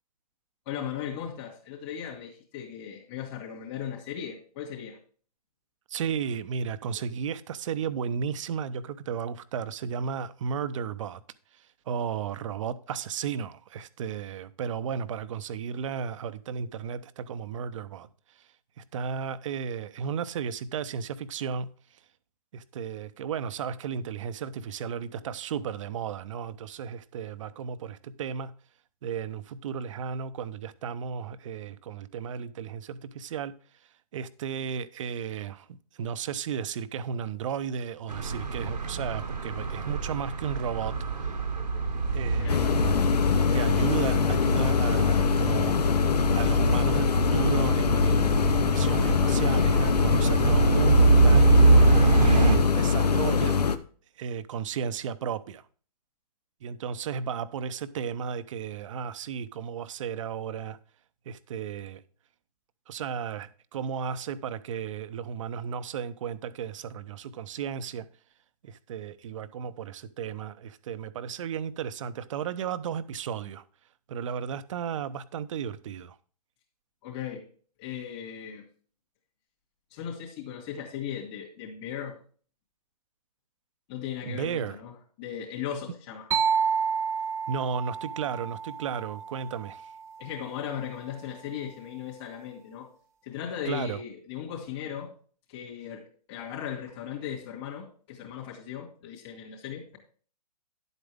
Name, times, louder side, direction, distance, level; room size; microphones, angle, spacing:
voice 1, 0.7-5.0 7.0-7.1 42.3-42.6 77.0-77.4 77.8-78.7 79.9-82.2 83.9-86.3 90.2-92.9 93.2-95.1 95.5-100.0, left 9 dB, 35° left, 2.9 m, -37 dB
voice 2, 5.9-11.2 11.9-18.1 18.8-21.7 22.5-28.5 29.0-33.5 34.1-40.9 42.1-42.7 43.5-46.0 46.3-51.5 52.2-53.7 54.2-55.6 56.6-60.8 61.3-62.0 62.9-68.1 68.6-73.6 74.1-76.2 84.2-84.8 87.5-89.9 93.7-94.0, right 7 dB, 50° right, 0.8 m, -34 dB
sound 1, 38.1-52.6, right 3 dB, 85° right, 1.5 m, -24 dB
sound 2, 42.5-53.8, left 6 dB, 75° left, 0.9 m, -23 dB
sound 3, 86.3-90.0, right 7 dB, 15° right, 0.7 m, -29 dB
11.0 x 8.1 x 3.6 m
figure-of-eight pair, 125°, 21 cm